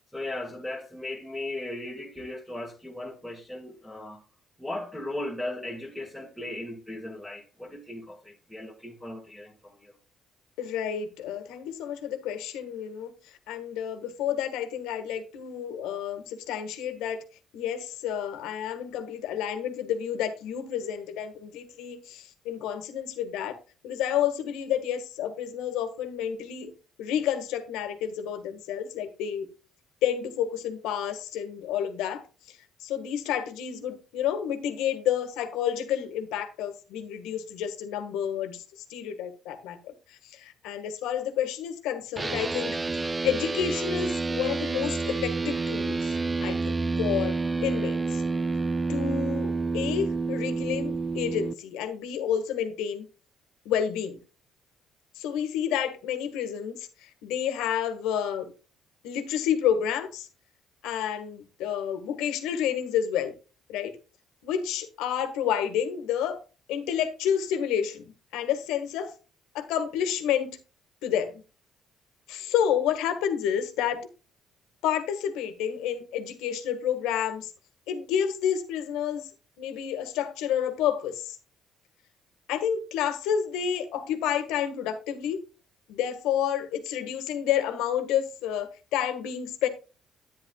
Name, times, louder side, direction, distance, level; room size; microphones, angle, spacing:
voice 1, 0.1-4.2 4.6-10.0, left 1 dB, 5° left, 2.0 m, -37 dB
voice 2, 10.6-13.1 13.5-17.2 17.5-23.6 23.8-26.7 27.0-29.5 30.0-32.2 32.5-38.6 38.9-42.8 43.2-46.2 46.4-48.2 48.9-53.1 53.7-54.2 55.2-58.5 59.0-60.3 60.8-63.3 63.7-64.0 64.4-66.4 66.7-69.1 69.5-70.6 71.0-71.4 72.3-74.0 74.8-77.5 77.9-79.3 79.6-81.4 82.5-85.4 85.9-89.7, left 9 dB, 90° left, 1.6 m, -30 dB
sound 1, 42.2-51.5, right 3 dB, 20° right, 0.5 m, -29 dB
10.5 x 9.9 x 2.3 m
cardioid pair, 95°, 0 cm